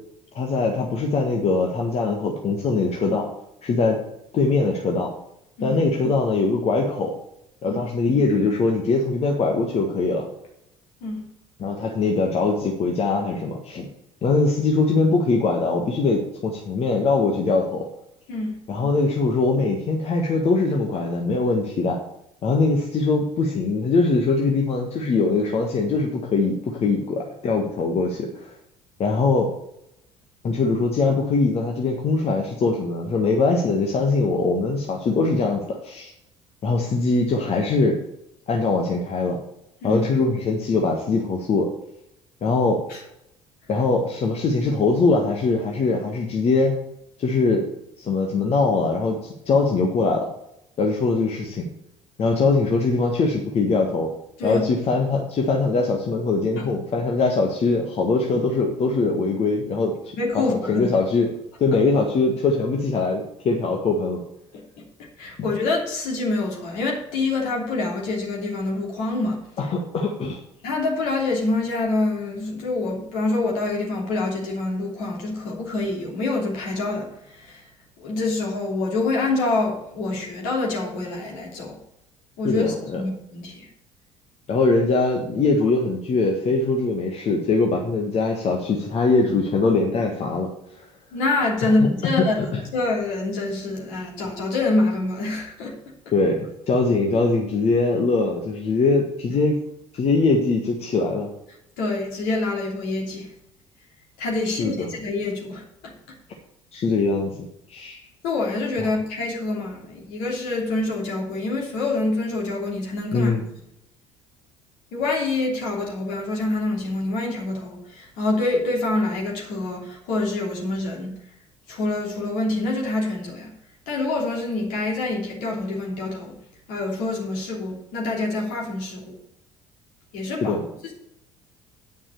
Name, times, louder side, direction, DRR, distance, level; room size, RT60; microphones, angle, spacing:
voice 1, 0.3-3.3 3.6-4.0 4.3-5.1 5.6-7.2 7.6-10.3 11.6-13.9 14.2-17.9 18.7-22.0 22.4-28.5 29.0-29.5 30.4-36.1 36.6-38.0 38.5-39.4 39.8-41.7 42.4-42.8 43.7-46.8 47.2-47.6 48.0-50.3 50.8-51.7 52.2-54.1 54.4-61.3 61.6-64.2 65.4-65.5 69.6-70.4 82.4-83.0 84.5-90.9 91.6-91.7 92.4-92.6 96.1-99.6 99.9-101.3 104.5-104.9 106.7-108.0 108.8-108.9 113.1-113.4 130.4-130.6, left 3 dB, 40° left, 1 dB, 1.6 m, -22 dB
voice 2, 60.2-60.9 64.5-64.8 65.2-69.4 70.6-77.7 78.0-81.8 82.4-83.7 91.1-92.4 92.7-95.7 101.8-103.3 104.2-105.9 108.2-113.3 114.9-121.1 121.7-123.5 123.9-126.4 126.7-129.2 130.1-130.6 130.8-130.9, left 2 dB, 60° left, -1 dB, 3.1 m, -26 dB
9.4 x 6.0 x 6.7 m, 0.79 s
figure-of-eight pair, 55°, 16 cm